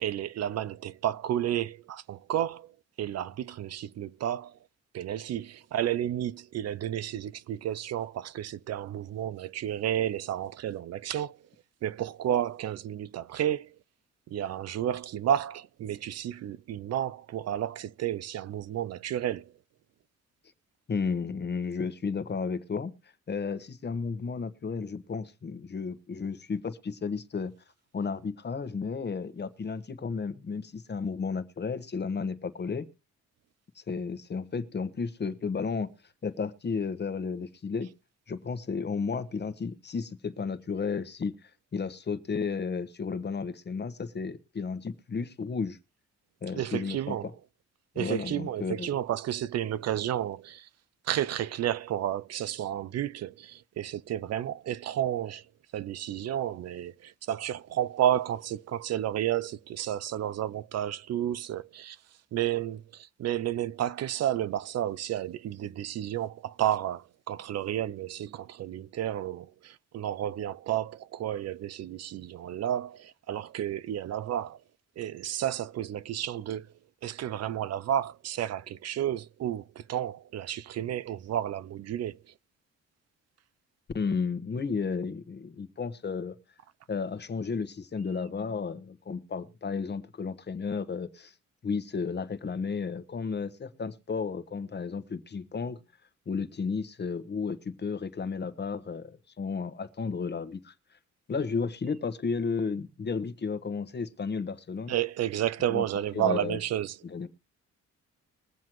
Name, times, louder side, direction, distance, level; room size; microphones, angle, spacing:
voice 1, 0.0-4.6 4.9-11.5 11.8-13.8 14.3-19.5 46.5-47.3 48.0-50.7 51.0-55.5 55.7-62.0 62.3-74.6 75.0-76.7 77.0-82.3 104.9-107.0, right 11 dB, 55° right, 0.5 m, -31 dB
voice 2, 20.9-22.9 23.3-27.5 27.9-32.9 33.8-35.9 36.2-37.9 38.3-45.8 46.4-47.2 48.0-48.9 83.9-86.3 86.9-91.3 91.6-95.8 96.3-100.7 101.3-104.9 105.7-105.8 106.1-106.6 107.0-107.3, left 5 dB, 35° left, 1.1 m, -33 dB
22.0 x 7.4 x 3.0 m
cardioid pair, 90°, 30 cm